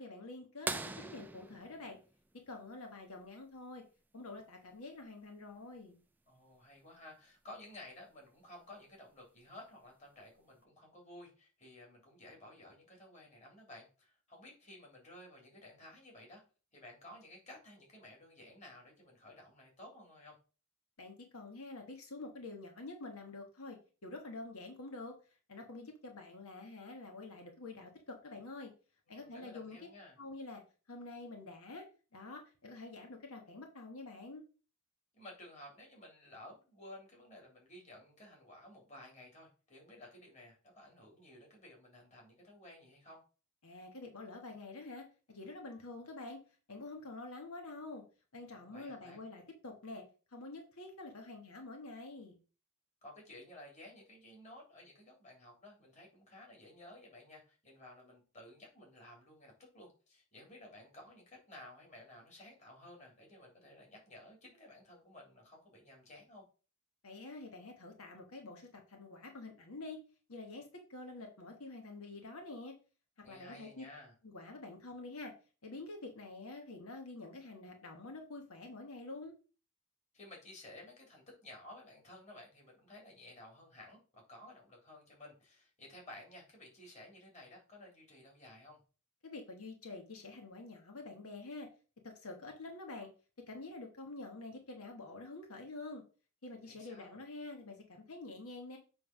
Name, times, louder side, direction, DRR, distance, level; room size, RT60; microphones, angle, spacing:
voice 1, 0.0-2.0 2.5-3.8 4.1-6.0 21.0-25.1 25.5-28.7 29.1-29.8 30.2-30.6 30.9-31.9 32.1-34.4 43.6-46.4 46.7-48.0 48.3-50.0 50.3-52.4 67.0-70.0 70.3-72.7 73.2-73.8 74.2-75.3 75.6-79.3 89.2-91.7 92.0-93.1 93.5-96.0 96.4-98.8, left 2 dB, 85° left, 3 dB, 1.4 m, -47 dB
sound 1, 0.7-3.1 5.0-5.1 7.4-7.5 9.2-9.4 10.2-10.3, right 3 dB, 10° right, 0.4 m, -42 dB
voice 2, 6.3-16.4 16.7-20.3 29.1-30.2 35.1-43.2 48.5-49.2 53.0-66.4 73.2-74.1 80.1-88.8 96.7-97.2, left 1 dB, 35° left, -1 dB, 3.1 m, -55 dB
7.8 x 3.5 x 6.0 m, 0.35 s
head